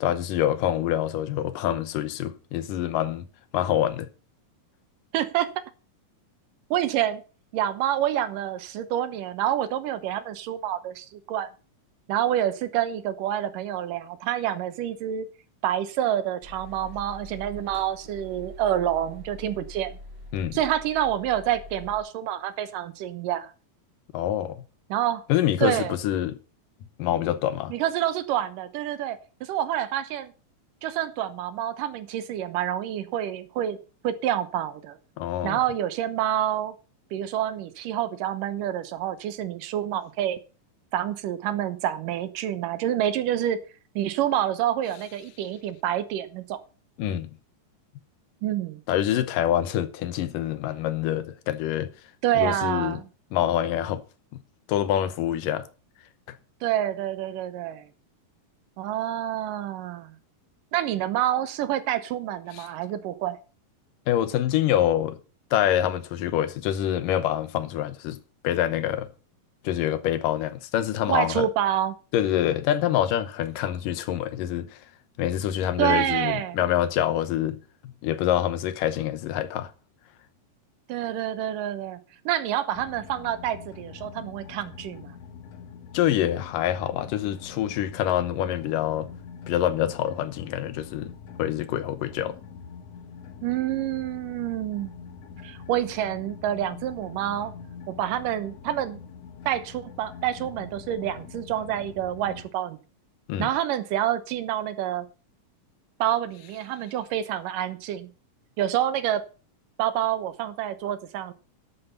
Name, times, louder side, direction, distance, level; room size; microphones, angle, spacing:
voice 1, 0.0-3.3 3.5-4.1 20.3-20.6 24.1-24.6 25.3-26.4 27.0-27.7 35.2-35.6 47.0-47.3 48.9-51.9 52.3-53.0 53.3-54.0 54.7-55.7 62.6-62.7 64.1-65.2 65.5-68.2 68.4-69.1 69.6-71.5 72.1-74.8 75.2-77.6 77.8-79.7 85.9-89.1 89.5-91.1 91.4-92.4 103.3-103.5, left 11 dB, 85° left, 2.6 m, -26 dB
voice 2, 5.1-5.5 6.7-7.2 7.5-11.5 12.1-15.3 15.6-19.9 20.5-23.5 24.9-25.2 25.6-26.0 27.7-30.3 30.8-33.8 34.0-35.0 35.4-36.7 37.1-40.4 40.9-43.6 44.0-46.6 48.4-48.8 52.2-53.1 56.6-57.9 58.8-60.2 60.7-63.4 71.1-72.0 75.8-76.6 80.9-82.0 82.3-85.1 93.4-94.9 95.4-97.5 97.9-99.0 99.5-102.8 103.4-105.1 106.0-108.1 108.6-109.2 109.8-111.3, right 11 dB, 85° right, 2.7 m, -27 dB
sound 1, 16.4-22.0, left 1 dB, 30° right, 3.2 m, -44 dB
sound 2, 82.7-102.5, left 6 dB, 60° left, 2.1 m, -44 dB
11.5 x 8.1 x 5.6 m
omnidirectional pair, 3.8 m